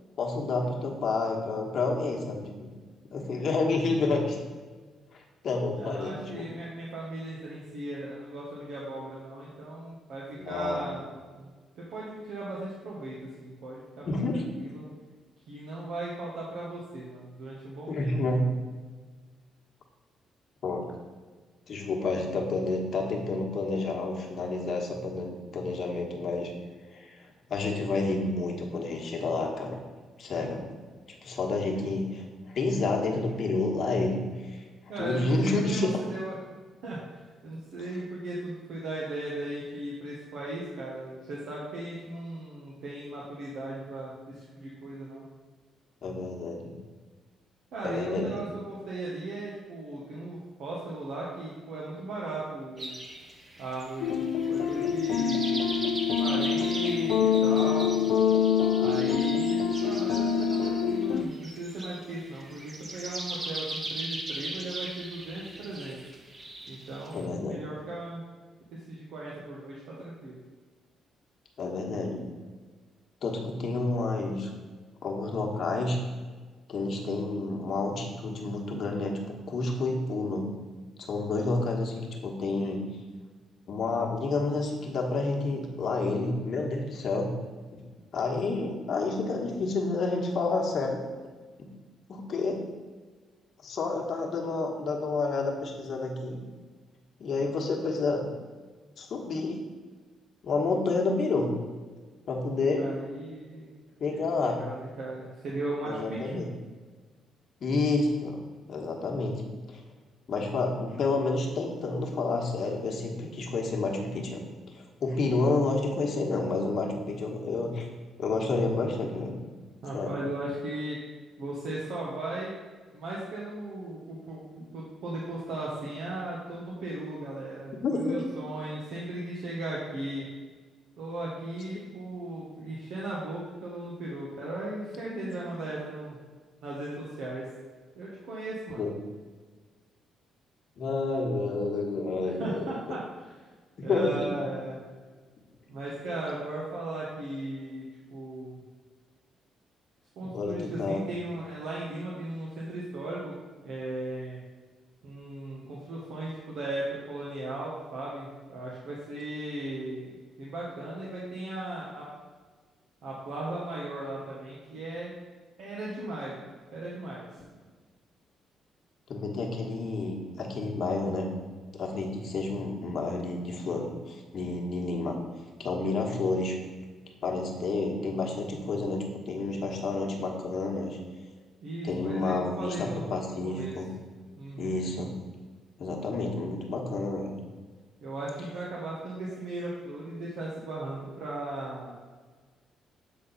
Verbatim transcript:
Posso dar pro teu pai, pra, pra alguém, sabe? Tipo, assim, ganhar mil e dois. Tá bom, Não, pode acho que deixar. minha, minha família em si eh, não gosta muito de abóbora, não, então vai Ah, ficar. Você pode tirar bastante proveito, assim, pode ficar bem tranquilo, que não vai faltar para você, mano, durante um bom tempo. pô, desculpa, a gente tá, plane... tá tentando planejar, finalizar esse plane- planejamento, mas a gente vai rir muito quando a gente chega lá, cara. Sério. Tipo, só da gente pisar dentro do peru, lá ele. Cara, Tudo. eu não sei porque você deu. a- Eu não sei porque tu foi dar a ideia da gente ir para esse país, cara. Você sabe que a gente não tem maturidade para esse tipo de coisa, não. É verdade. É Cara, e um negócio que verdade. eu gostei ali é, tipo, tem um hostel lá que, tipo, é muito barato a noite, tipo, é coisa de quarenta e tal. Aí, mano, é, é tranquilo, não precisa ser mais do que isso, não. Porque se eu pegar um hotel, assim, três estrelas, já vai ser duzentos, trezentos. É Então, verdade. melhor ficar esses de quarenta por noite, tá tranquilo. É verdade. Tanto que tem umas, alguns locais que eles têm uma altitude muito grande, é tipo Cusco e Puno. São dois locais assim que, tipo, tem uma, digamos assim, que dá pra gente lá ele, meu Deus do céu. Aí, aí fica difícil de a gente falar sério, porque só eu tava dando uma, dando uma olhada pesquisando aqui, e aí você precisa subir uma montanha do Peru pra poder Aí, aí chegar lá. complicado, né, cara? Seria o Machu Picchu? Exatamente. Isso, exatamente. Mas fa- pelo menos tentando falar sério, eu sempre quis conhecer Machu Picchu. O Peru eu não gosto de conhecer, não, mas o Machu Picchu eu, eu gostaria bastante, velho. Sério. Rapaz, eu acho que você só vai mais pelo por, por- por poder postar assim, ah, tô no Peru, galera. Foi meu sonho, sempre quis chegar aqui. Tô aqui por enchendo a boca porque eu tô no Peru. O cara vai, certeza vai mandar essa no, nas redes sociais. Eu te conheço, mano. Ai, mano, ai, mano. Ah, é. Mas, cara, bora falar que, tipo, os pontos Bora turísticos assim, tentar. tem um, é, lá em Lima tem um centro histórico. É, com construções tipo da época colonial, sabe? Eu acho que vai ser bem bacana e vai ter a, a, a Plaza Maior lá também, que é era demais, mano. Era demais. Também tem aquele, aquele bairro, né? Eu acredito que seja um, um bairro de, de, Flor, de, de Lima, que é o Miraflores. Que parece ter, tem bastante coisa, né? Tipo, tem uns restaurantes bacanas, Isso, tem mas é que eu uma falei vista pro no, no Pacífico. começo, no início. Isso, exatamente, muito bacana, velho. Eu acho que a gente vai acabar ficando com esse Meira Flor e deixar esse barranco pra,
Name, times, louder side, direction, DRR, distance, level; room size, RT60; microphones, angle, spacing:
voice 1, 0.2-2.7 3.1-4.4 5.4-6.5 10.3-10.8 14.0-14.4 17.9-18.4 20.6-20.9 21.7-26.5 26.9-29.8 30.2-30.6 31.2-34.6 35.0-35.9 46.0-46.7 47.8-48.4 67.1-67.6 71.6-72.2 73.2-74.5 75.0-76.0 76.7-80.5 81.1-82.9 83.7-87.3 87.7-87.8 88.1-91.0 91.6-91.7 92.1-92.6 93.6-96.4 97.2-98.3 99.0-99.6 100.4-101.5 102.3-102.9 104.0-104.6 105.8-106.5 107.6-108.4 108.7-109.4 109.7-109.8 110.3-114.4 114.7-117.9 118.2-119.4 119.9-120.2 127.8-128.2 135.1-135.3 138.7-138.9 140.8-143.0 143.8-144.1 150.2-151.0 169.1-171.3 171.7-175.2 175.6-176.5 177.2-181.0 181.8-183.9 184.6-185.1 185.8-187.3, left 3 dB, 55° left, 0 dB, 1.2 m, -30 dB
voice 2, 5.7-11.5 11.7-14.9 15.5-18.2 34.9-36.3 36.8-45.2 47.7-53.0 53.6-54.2 54.5-55.7 56.2-57.9 58.8-66.0 66.7-68.2 68.7-70.4 102.7-103.7 104.0-106.4 119.8-121.0 121.4-122.5 122.9-124.4 124.7-130.3 131.0-136.2 136.6-137.5 137.9-138.8 142.2-143.4 143.8-144.8 145.7-147.8 148.1-148.6 150.2-153.3 153.6-154.4 155.0-162.1 163.0-165.1 165.6-167.2 181.6-183.7 184.4-184.8 188.0-192.0, right 1 dB, 75° right, -5 dB, 1.2 m, -37 dB
sound 1, 52.8-67.2, right 1 dB, 30° right, 1.0 m, -39 dB
sound 2, 54.0-61.2, left 7 dB, 90° left, 0.3 m, -25 dB
7.4 x 4.0 x 4.0 m, 1.4 s
cardioid pair, 90°, 0 cm